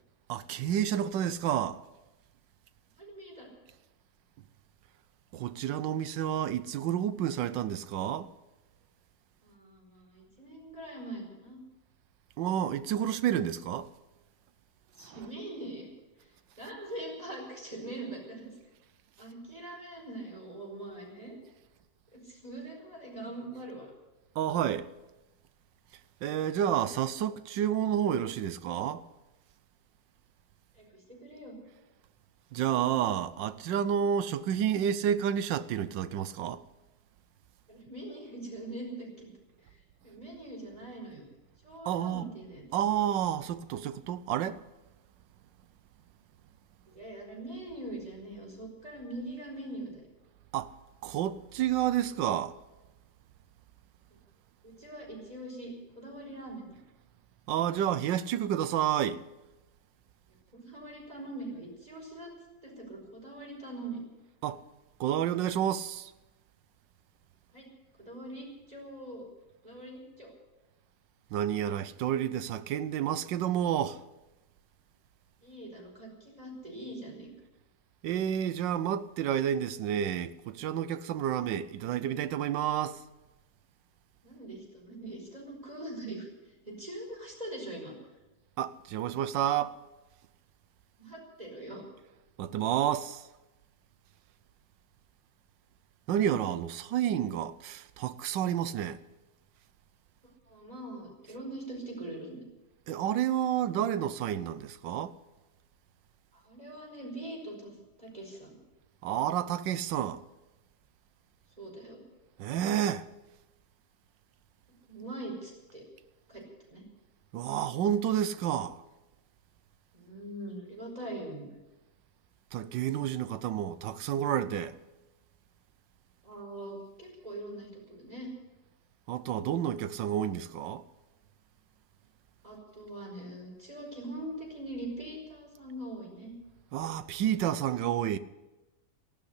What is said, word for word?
あ、経営者の方ですか。こちらのお店はいつ頃オープンされたんですか？あいちねんくらい前かな。あ、いつ頃閉めるんですか？閉めねえよ。男性パークじゃねえんだからさ。諦めんなよ、お前。それまで頑張るわ。あ、はい。えー、じゃあ早速注文の方よろしいですか？早くしてくれよ。じゃああちらの食品衛生管理者っていうのいただけますか？メニューじゃねえんだけど。メニューじゃないのよ。商品ってね。ああ、そういうことそういうこと。あれ、いやいや、メニューじゃねえよ。そっから右がメニューだよ。あ、こっち側ですか。うちは一押しこだわりラーメンだ。ああ、じゃあ冷やし中華ください。こだわり頼めよ。一押しだっつってたからこだわり頼め。あ、こだわりお願いします。はい、こだわり一丁。こだわり一丁。何やら一人で叫んでますけども。いいだろ、活気があっていいじゃねえか。えー、じゃあ待ってる間にですね、こちらのお客様のラーメンいただいてみたいと思います。なんで人のね、人の食うのよ。注文したでしょ今。あ、注文しました。待ってるよ。待ってます。何やらあのサインがたくさんありますね。まあいろんな人来てくれるんで。え、あれは誰のサインなんですか？あれはね、ビートたけしさん。あら、たけしさん。そうだよ。ええー、うまいっつって帰ったね。わあ、本当ですか。うん、ありがたいよ。た芸能人の方もたくさん来られて。ああ、結構いろんな人来るね。あとはどんなお客さんが多いんですか？あとはね、うちは基本的にリピーターさんが多いね。ああ、ピーターさんが多い。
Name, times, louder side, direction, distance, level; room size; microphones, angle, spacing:
voice 1, 0.3-1.8 5.3-8.3 12.4-13.9 15.0-15.1 24.4-24.9 26.2-29.0 32.5-36.6 41.9-42.2 42.7-44.6 50.5-50.7 51.0-52.6 57.5-59.2 64.4-64.6 65.0-66.1 71.3-74.0 78.0-83.0 88.6-89.7 92.4-93.2 96.1-99.0 102.9-105.1 109.0-110.2 112.4-113.1 117.3-118.8 122.5-124.8 129.1-130.8 136.7-138.2, right 10 dB, 80° right, 1.4 m, -30 dB
voice 2, 3.0-3.6 9.4-11.6 15.0-15.9 16.6-18.5 19.2-21.3 22.1-23.9 30.8-31.6 37.7-39.3 40.0-41.2 41.6-42.6 46.9-50.0 54.6-56.8 60.5-62.3 62.6-64.0 67.5-67.7 68.0-69.3 69.6-70.3 75.4-77.3 84.2-87.9 91.0-91.8 100.5-102.4 106.3-107.7 108.0-108.6 111.6-112.0 114.9-115.8 116.3-116.4 116.7-116.8 119.9-121.5 126.2-128.3 132.4-136.3, right 1 dB, 20° right, 5.1 m, -42 dB
14.5 x 12.0 x 8.2 m
omnidirectional pair, 2.0 m